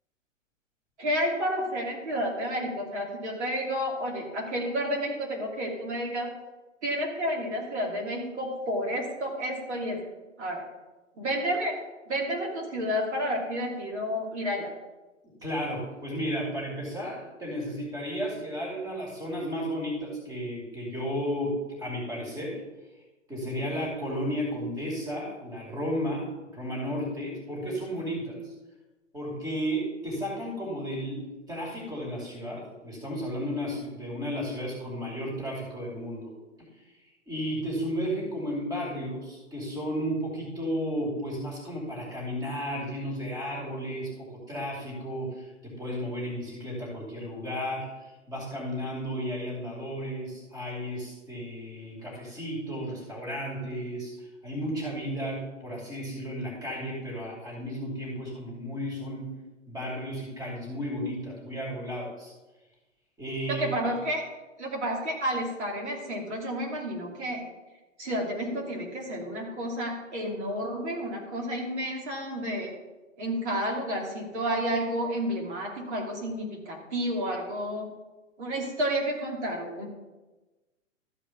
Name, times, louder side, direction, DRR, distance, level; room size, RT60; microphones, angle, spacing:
voice 1, 1.0-6.3 6.8-10.0 10.4-10.7 11.2-11.8 12.1-14.7 63.5-64.2 64.6-67.4 68.0-72.7 73.2-77.9 78.4-79.9, equal, 60° right, -2 dB, 2.7 m, -30 dB
voice 2, 15.2-22.6 23.3-28.5 29.1-36.3 36.6-36.9 37.3-59.3 59.7-62.3 63.2-64.0, equal, 10° right, -3 dB, 2.6 m, -33 dB
13.5 x 5.0 x 5.8 m, 1.1 s
figure-of-eight pair, 115°, 38 cm